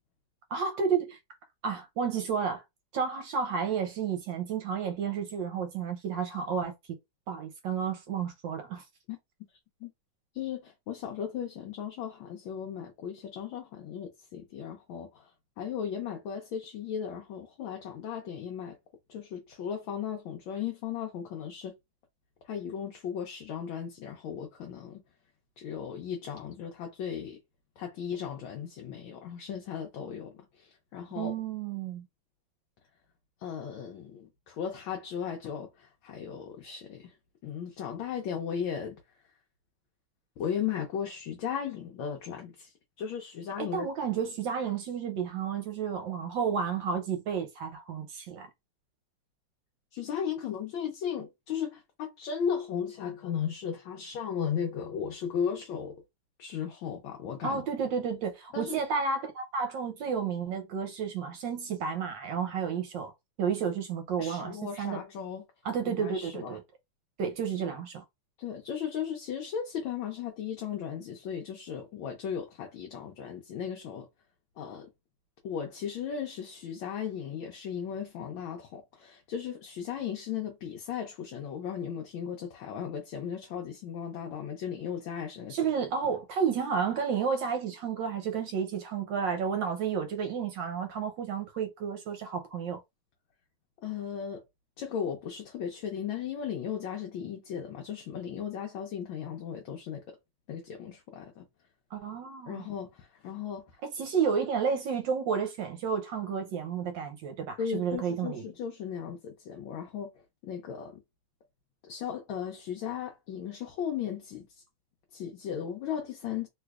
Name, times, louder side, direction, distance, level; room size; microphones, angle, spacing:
voice 1, 0.5-1.2 1.6-2.6 2.9-6.7 7.3-8.8 31.1-32.0 43.6-48.5 57.4-63.1 63.4-65.0 65.6-66.6 67.2-68.0 85.5-92.8 101.9-102.7 103.8-108.4, right 6 dB, 70° right, 1.2 m, -31 dB
voice 2, 10.3-15.3 15.6-18.8 19.1-21.7 22.4-25.0 25.6-27.4 27.8-31.3 33.4-37.1 37.4-39.0 40.4-43.9 49.9-56.0 56.4-57.6 58.5-58.8 64.2-65.4 65.8-66.6 68.4-74.1 74.6-74.9 75.4-85.7 93.8-94.4 94.8-100.2 100.5-101.5 102.5-103.8 107.6-111.0 111.8-114.4 115.1-116.5, left 8 dB, 75° left, 1.4 m, -36 dB
3.3 x 3.1 x 2.3 m
omnidirectional pair, 2.3 m